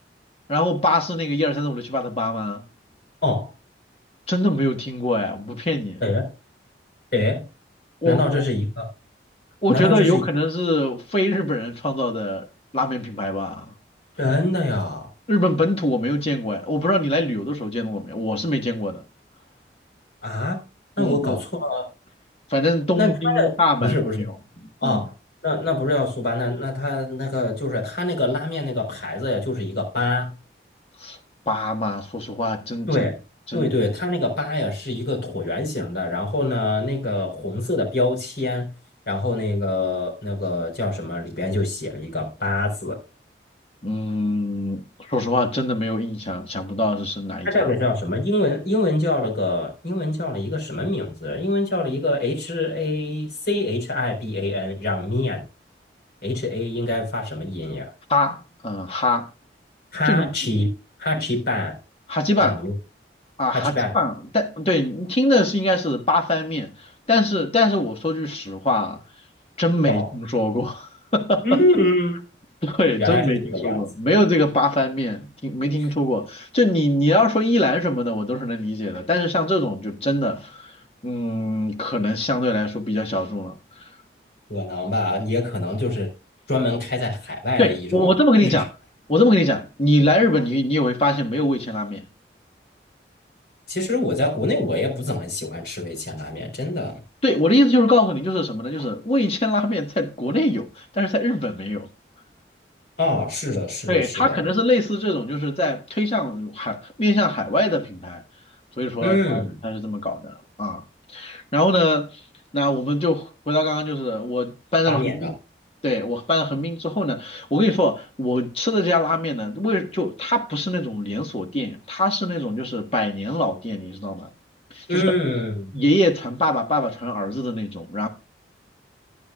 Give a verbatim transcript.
然后八是那个一二三四五六七八的八吗？哦，真的没有听过哎，不骗你，哎哎，难道这我我是一个？我觉得难道这是一有可能是非日本人创造的拉面品牌吧。真的呀？日本本土我没有见过哎，我不知道你来旅游的时候见到过没有，我是没见过的。啊？那我搞嗯嗯，错了。反正那东京、他的大不是不是阪都有。嗯，啊？那那不是叫苏班，那那他那个就是他那个拉面那个牌子呀，就是一个八。八嘛，说实话，真真对对对，真它那个八呀是一个椭圆形的，然后呢，那个红色的标签，然后那个那个叫什么，里边就写了一个八字。嗯，说实话，真的没有印象，想不到这是哪一它这家。个叫什么？英文英文叫了个英文叫了一个什么名字？英文叫了一个 H A C H I B A N 让面，H A 应该发什么音呀？哈，嗯哈，这个哈奇哈奇办哈基啊，你啊，哈基哈奇办。棒，但对你听的是应该是八番面，但是但是我说句实话，真没哦，听说过，嗯，对，真没原来是这听说过，个样子。没有这个八番面，听没听说过。就你你要说一兰什么的，我都是能理解的，但是像这种就真的，嗯，可能相对来说比较小众了。可能吧，也可能就是专门开在海外的对，一种我我这么跟你讲，我这么跟你讲，你来日本你你也会发现没有味千拉面。其实我在国内我也不怎么喜欢吃味千拉面，真的。对，我的意思就是告诉你，就是什么呢？就是味千拉面在国内有，但是在日本没有。哦，是的，是的，对，它可能是的。是类似这种，就是在推向海面向海外的品牌，所以说它嗯它是这么搞的啊。然后呢，那我们就回到刚刚，就是我搬上了横滨，拉面的。对，我搬到横滨之后呢，我跟你说，我吃的这家拉面呢，为就它不是那种连锁店，它是那种就是百年老店，你知道吗？就是嗯爷爷传爸爸，爸爸传儿子的那种，然后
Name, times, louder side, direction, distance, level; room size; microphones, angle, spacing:
voice 1, 0.5-2.6 4.3-6.0 8.0-8.4 9.6-12.5 12.7-13.7 15.3-19.0 21.0-21.4 22.5-24.3 24.6-25.0 31.0-31.2 31.5-33.1 33.5-33.7 43.8-47.7 58.1-59.3 60.0-60.3 62.1-62.6 63.4-69.0 69.6-71.5 72.6-80.7 81.0-83.5 87.6-88.7 89.1-92.0 97.2-101.9 103.9-108.2 108.8-110.8 111.1-112.1 112.5-115.3 115.8-124.3 124.7-125.0 125.7-128.1, left 1 dB, 35° left, 1.4 m, -22 dB
voice 2, 6.0-6.3 7.1-7.4 8.0-8.9 9.7-10.2 14.2-15.1 20.2-20.6 21.0-21.8 23.0-23.5 23.8-24.3 24.8-25.1 25.4-30.4 32.9-33.2 33.5-38.7 39.1-43.0 47.4-55.4 56.2-57.9 59.9-60.7 61.0-61.8 62.4-62.7 63.5-63.9 69.9-70.1 71.4-72.2 73.0-73.8 74.1-74.2 84.5-86.1 86.5-88.1 88.4-88.6 93.7-97.0 103.0-104.4 109.0-109.6 114.9-115.3 124.9-125.7, left 2 dB, 65° left, 4.3 m, -24 dB
12.5 x 10.0 x 2.4 m
head